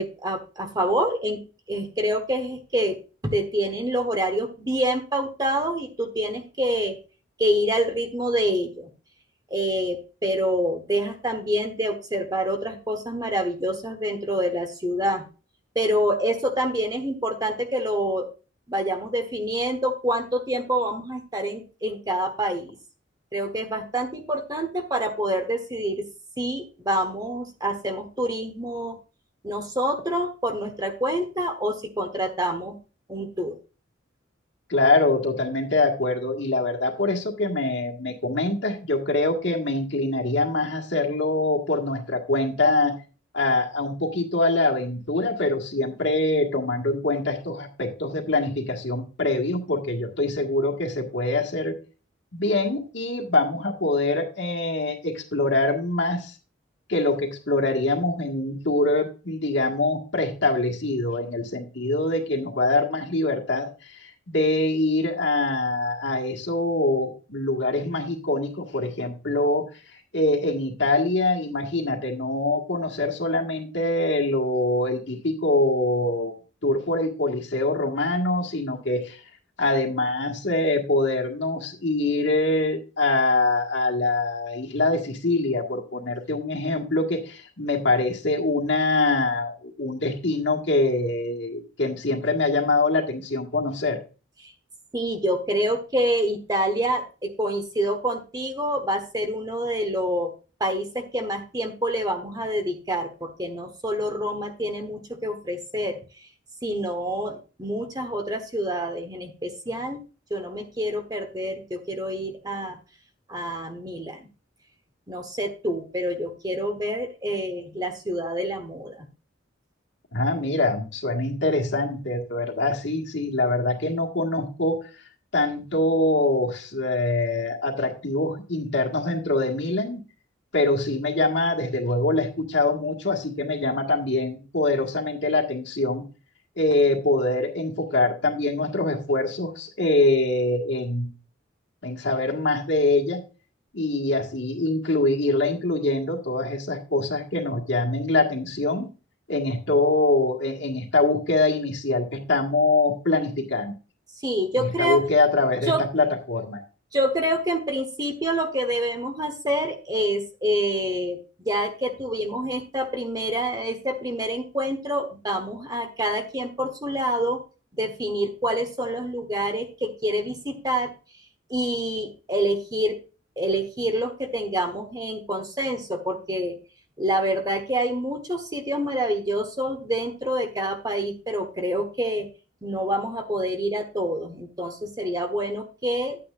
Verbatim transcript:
a, a favor, en, eh, creo que es que te tienen los horarios bien pautados y tú tienes que, que ir al ritmo de ellos. Eh, pero dejas también de observar otras cosas maravillosas dentro de la ciudad. Pero eso también es importante que lo vayamos definiendo, cuánto tiempo vamos a estar en, en cada país. Creo que es bastante importante para poder decidir si vamos, hacemos turismo nosotros por nuestra cuenta o si contratamos un tour. Claro, totalmente de acuerdo. Y la verdad, por eso que me, me comentas, yo creo que me inclinaría más a hacerlo por nuestra cuenta, a, a un poquito a la aventura, pero siempre tomando en cuenta estos aspectos de planificación previos, porque yo estoy seguro que se puede hacer bien y vamos a poder eh, explorar más que lo que exploraríamos en un tour, digamos, preestablecido, en el sentido de que nos va a dar más libertad de ir a, a esos lugares más icónicos. Por ejemplo, eh, en Italia, imagínate, no conocer solamente lo, el típico tour por el Coliseo Romano, sino que además eh, podernos ir eh, a, a la isla de Sicilia, por ponerte un ejemplo, que me parece una, un destino que, que siempre me ha llamado la atención conocer. Sí, yo creo que Italia, eh, coincido contigo, va a ser uno de los países que más tiempo le vamos a dedicar, porque no solo Roma tiene mucho que ofrecer, sino muchas otras ciudades. En especial, yo no me quiero perder, yo quiero ir a, a Milán. No sé tú, pero yo quiero ver eh, la ciudad de la moda. Ah, mira, suena interesante, ¿verdad? Sí, sí, la verdad que no conozco tantos eh, atractivos internos dentro de Milán, pero sí me llama, desde luego la he escuchado mucho, así que me llama también poderosamente la atención eh, poder enfocar también nuestros esfuerzos eh, en, en saber más de ella y así incluir, irla incluyendo todas esas cosas que nos llamen la atención en, esto, en esta búsqueda inicial que estamos planificando. Sí, yo creo búsqueda a través de yo, estas plataformas. Yo creo que en principio lo que debemos hacer es, eh, ya que tuvimos esta primera, este primer encuentro, vamos a cada quien por su lado definir cuáles son los lugares que quiere visitar y elegir, elegir los que tengamos en consenso, porque la verdad que hay muchos sitios maravillosos dentro de cada país, pero creo que no vamos a poder ir a todos. Entonces sería bueno que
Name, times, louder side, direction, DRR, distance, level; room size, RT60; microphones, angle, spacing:
voice 1, 0.0-1.4 1.7-3.0 3.2-7.0 7.4-8.9 9.5-15.2 15.7-18.3 18.7-22.7 23.3-26.0 26.4-29.0 29.4-32.8 33.1-33.5 94.4-94.5 94.9-100.3 100.6-106.0 106.6-110.0 110.3-112.8 113.3-114.3 115.1-119.1 154.2-155.0 155.7-155.8 156.9-161.2 161.4-167.4 167.7-170.9 171.5-173.0 173.4-176.6 177.0-182.3 182.6-186.2, equal, 20° right, 7 dB, 1.2 m, -27 dB
voice 2, 34.7-43.0 43.3-51.8 52.3-56.4 56.9-69.7 70.1-76.3 76.6-79.2 79.6-94.0 120.1-124.8 125.3-130.0 130.5-136.0 136.6-141.1 141.8-143.2 143.7-148.9 149.3-153.7 154.6-156.6, left 2 dB, 70° left, 0 dB, 1.7 m, -24 dB
11.5 x 8.8 x 2.5 m, 0.33 s
head